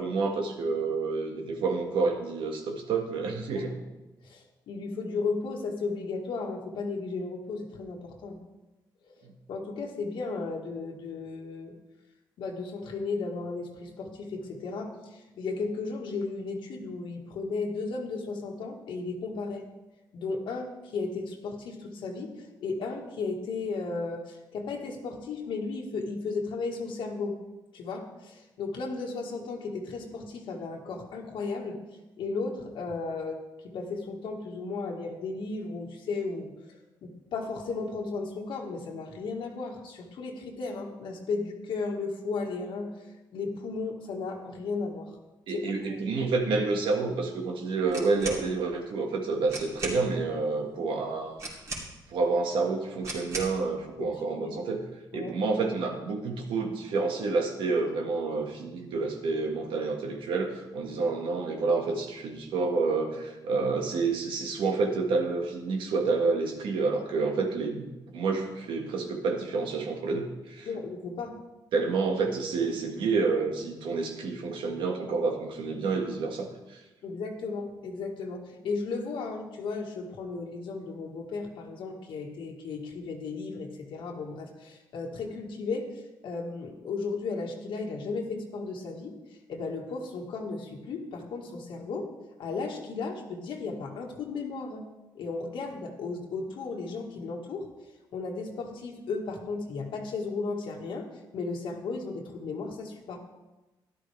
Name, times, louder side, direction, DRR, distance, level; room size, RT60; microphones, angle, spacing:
voice 1, 0.0-3.8 45.5-51.4 52.1-54.8 55.1-67.9 68.1-70.7 71.7-76.8, right 4 dB, 85° right, 2 dB, 1.7 m, -29 dB
voice 2, 4.2-8.4 9.0-11.7 12.4-19.6 20.1-27.3 27.7-31.8 32.2-36.8 37.0-45.1 45.5-45.6 45.9-46.0 54.0-54.1 54.4-54.6 55.1-55.3 70.7-71.4 77.0-92.1 92.4-94.9 95.1-97.7 98.1-101.1 101.3-103.2, left 4 dB, 80° left, 0 dB, 1.7 m, -35 dB
sound 1, 47.9-48.5 49.2-49.3 49.5-50.0 51.4-52.1 53.0-53.6, right 2 dB, 40° right, 3.0 m, -37 dB
13.0 x 11.5 x 3.4 m, 1.1 s
cardioid pair, 130°, 8 cm